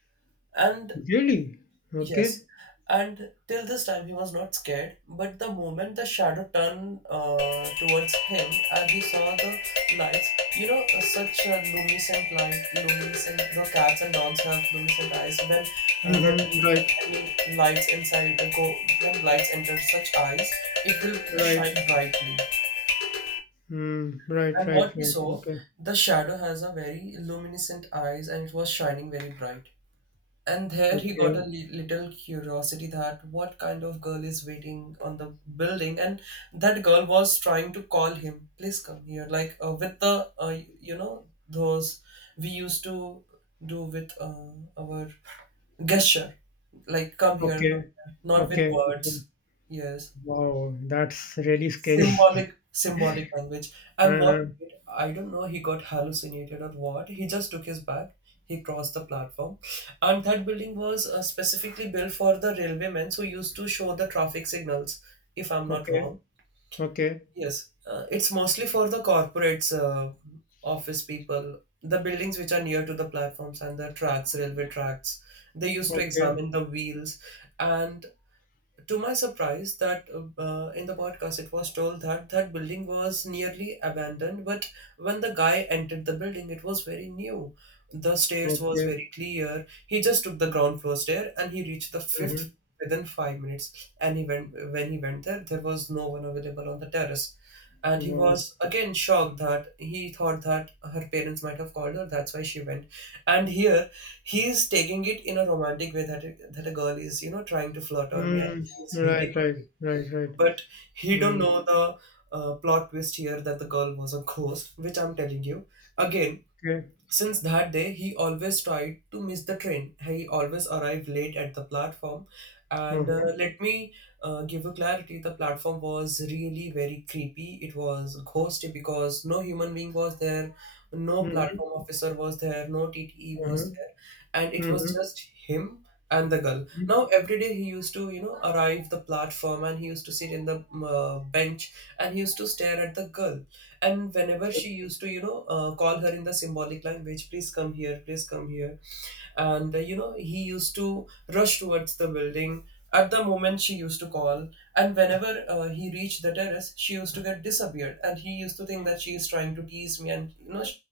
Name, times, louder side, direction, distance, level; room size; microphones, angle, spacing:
voice 1, 0.5-1.0 2.0-2.3 2.9-10.3 10.5-16.4 17.1-22.4 24.5-25.4 25.8-29.6 30.5-41.2 41.5-43.2 43.6-45.4 45.8-46.3 46.9-47.6 48.2-49.2 49.7-50.1 52.0-52.4 52.7-54.4 54.9-58.1 58.5-65.0 65.4-66.1 67.4-70.4 70.6-71.6 71.8-75.1 75.5-78.0 78.9-87.5 87.9-92.3 92.8-97.3 97.5-108.5 108.8-109.3 110.4-111.9 112.3-115.6 116.0-116.4 117.1-135.1 135.4-135.8 136.1-151.0 151.3-152.6 152.9-154.5 154.7-160.7, right 2 dB, 85° right, 0.8 m, -28 dB
voice 2, 1.1-1.6 1.9-2.4 16.0-16.9 21.3-21.7 23.7-25.6 30.9-31.4 47.4-47.8 48.4-48.8 49.0-49.2 50.2-52.2 53.0-53.2 54.0-54.5 65.7-66.1 66.8-67.2 75.9-76.4 88.4-89.0 92.1-92.5 98.0-98.4 108.1-110.4 111.1-111.5 116.6-116.9 122.9-123.3 131.2-131.6 133.3-133.7 134.6-134.9 136.8-136.9 160.6-160.7, left 5 dB, 50° left, 0.3 m, -27 dB
sound 1, 7.4-23.4, left 5 dB, 80° left, 0.7 m, -27 dB
2.3 x 2.0 x 2.7 m
head